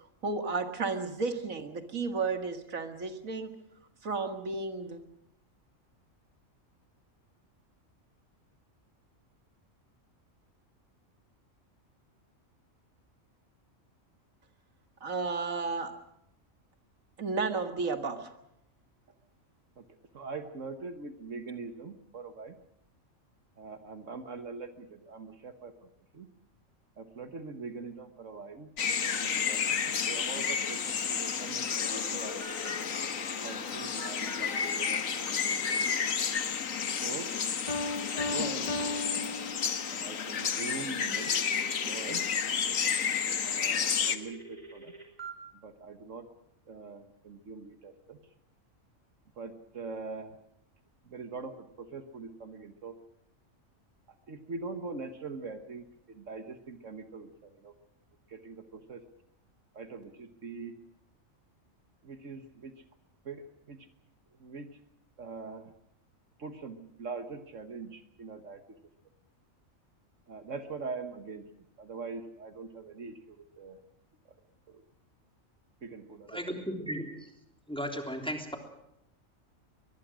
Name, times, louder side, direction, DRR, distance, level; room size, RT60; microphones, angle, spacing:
voice 1, 0.2-3.5 4.0-5.0 15.0-15.9 17.2-18.3, right 4 dB, 90° right, 7 dB, 2.3 m, -33 dB
voice 2, 20.1-22.6 23.6-25.7 26.1-26.3 27.0-28.7 29.0-32.5 33.4-35.9 37.0-37.3 38.1-39.3 39.9-41.3 41.8-42.3 43.4-44.9 45.6-46.3 46.7-48.2 49.4-50.4 51.0-53.0 54.1-57.7 58.3-59.0 59.7-60.7 62.0-62.8 63.3-63.8 64.4-64.8 65.2-65.7 66.4-68.6 70.3-71.5 71.8-73.8 74.3-74.4 74.7-74.8 75.8-76.5, right 4 dB, 70° right, 9 dB, 1.7 m, -43 dB
sound 1, 28.8-44.2, left 6 dB, 80° left, 1.7 m, -31 dB
Telephone, 31.9-34.4 35.4-36.1 38.0-39.0 41.0-42.0 44.0-45.3, right 2 dB, 30° right, 4.7 m, -47 dB
Piano, 37.7-40.1, left 2 dB, 30° left, 1.1 m, -36 dB
voice 3, 76.3-77.3 77.7-78.6, equal, 5° left, 4 dB, 3.4 m, -35 dB
23.5 x 21.5 x 6.2 m, 0.80 s
omnidirectional pair, 1.4 m